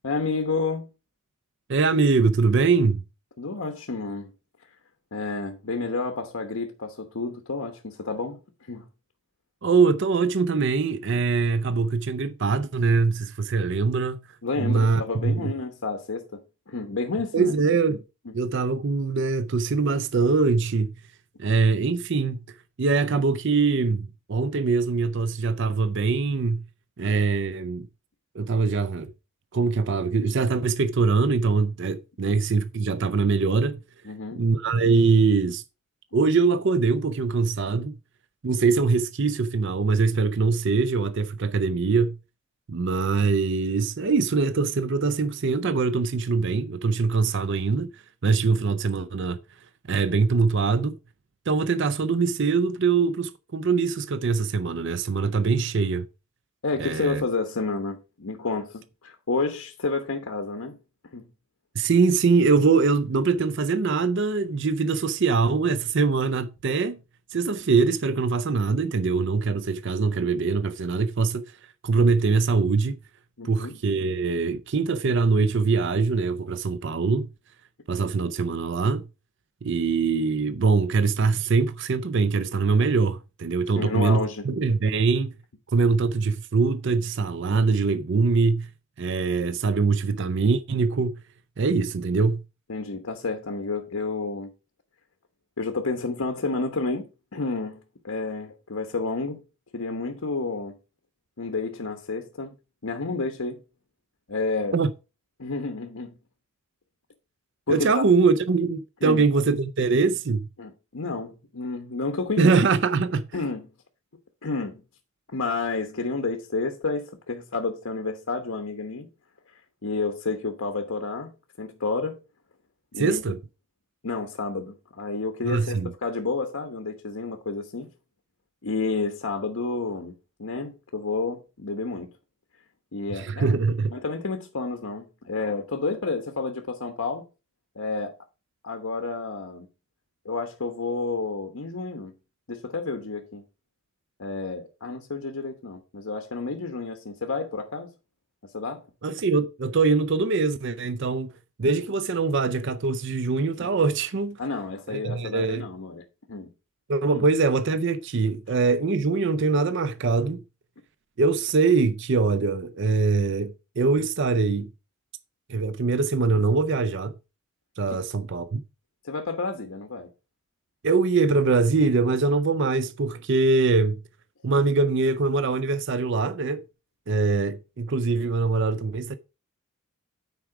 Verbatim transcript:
Oi, amigo. É, amigo, tudo bem? Tudo ótimo. É, bem melhor, passou a gripe, passou tudo. Tô ótimo, você tá bom? Oh, eu tô ótimo também. É, acabou que eu tinha gripado, né? Não sei se você lembra, Lembro, mas tava bem ruim, né? Essa sexta. Bem ruim assim, pois né? é, eu tava com, né, tossindo bastante, é, enfim. E aí acabou que ontem mesmo minha tosse já tava bem, é, eu tava já, como que é a palavra? Eu já tava expectorando, então, é, né, significa que já tava na melhora. Uhum. Mas hoje eu acordei um pouquinho cansado. Não sei se é um resquício final, mas eu espero que não seja. Eu até fui pra academia. Mas é isso, né? Torcendo pra eu estar cem por cento. Agora eu tô me sentindo bem. Eu tô me sentindo cansado ainda. Mas tive um final de semana é, bem tumultuado. Então eu vou tentar só dormir cedo para os compromissos que eu tenho essa semana, né? A semana tá bem cheia. É, o que que você vai fazer essa semana? Me conta. Hoje você vai ficar em casa, né? Sim, sim, eu vou, eu não pretendo fazer nada de vida social essa semana até sexta-feira. Espero que eu não faça nada, entendeu? Eu não quero sair de casa, não quero beber, não quero fazer nada que possa comprometer minha saúde, Uhum. porque quinta-feira à noite eu viajo, né? Eu vou para São Paulo, passar o final de semana lá. E, bom, quero estar cem por cento bem, quero estar no meu melhor, entendeu? Então eu tô No comendo auge. super bem, comendo tanto de fruta, de salada, de legume, é, sabe, multivitamínico. É isso, entendeu? Entendi, tá certo, amiga. Eu, eu já tô pensando no final de semana também. É, que vai ser longo. Queria muito um date na sexta. Me arruma um date aí. É. Eu Porque te sabe. arrumo, eu te arrumo. Tem alguém que você tem interesse? Não, hum, não que eu conheça. Mas queria um date sexta, e- porque sábado tem aniversário de uma amiga minha. E eu sei que o pau vai torar, sempre tora. E Sexta? não, sábado. Aí eu queria Ah, sexta sim. ficar de boa, sabe? Um datezinho, uma coisa assim. E sábado, né? Que eu vou beber muito. E é, é, mas também tem muitos planos, não. É, tô doido pra. Você falou de ir pra São Paulo. É, agora eu acho que eu vou em junho. Deixa eu até ver o dia aqui. É, ah, não sei o dia direito, não. Mas eu acho que é no meio de junho, assim. Você vai, por acaso? Nessa data? Assim, eu, eu tô indo todo mês, né? Então, desde que você não vá dia quatorze de junho, tá ótimo. Ah, não. Essa, aí, essa data aí É, não, amor. Hum. então, pois é, vou até ver aqui. É, em junho eu não tenho nada marcado. Eu sei que, olha, é, eu estarei. Quer ver, a primeira semana eu não vou viajar para São Paulo. Você vai pra Brasília, não vai? Eu ia para Brasília, mas eu não vou mais porque uma amiga minha ia comemorar o aniversário lá, né? É, inclusive, meu namorado também está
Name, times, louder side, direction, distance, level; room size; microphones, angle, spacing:
voice 1, 0.0-0.9 3.4-4.3 4.6-4.7 5.1-8.4 8.7-8.9 14.4-16.4 16.7-17.5 34.0-34.5 56.6-60.8 61.1-61.3 73.4-73.8 83.8-84.4 92.7-94.5 95.6-97.1 97.3-99.4 99.7-100.8 101.4-102.5 102.8-103.6 104.3-104.8 105.4-106.1 107.7-108.0 109.0-109.2 110.6-112.5 113.3-113.7 114.4-114.8 115.3-119.1 119.5-121.3 121.6-122.2 122.9-123.2 124.0-127.9 128.6-130.1 130.4-132.1 132.9-133.5 133.9-137.2 137.8-138.1 138.6-139.7 140.2-142.1 142.5-143.4 144.2-147.9 148.4-148.8 154.4-156.0 156.3-156.5 157.1-157.2 167.9-168.0 169.0-170.1, left 3 dB, 85° left, 1.0 m, -30 dB
voice 2, 1.7-3.0 9.6-14.2 14.6-15.5 17.3-18.0 18.3-20.9 21.4-22.4 22.8-26.6 27.0-27.9 28.3-29.1 29.5-33.8 34.4-35.6 36.1-38.0 38.4-42.2 42.7-47.9 48.2-49.4 49.9-51.0 51.5-56.1 56.8-57.2 61.8-67.0 67.3-71.4 71.8-73.0 73.4-77.3 77.9-79.0 79.6-85.3 85.7-88.7 89.0-91.2 91.6-92.4 104.7-104.9 107.7-110.5 112.4-113.2 123.0-123.4 125.4-125.9 133.1-133.9 149.0-151.3 151.6-154.4 154.9-155.6 156.9-160.4 161.2-164.7 165.5-167.1 167.8-168.6 170.8-174.0 174.4-176.6 177.1-179.1, right 4 dB, 55° right, 0.5 m, -23 dB
9.4 x 4.8 x 4.8 m
head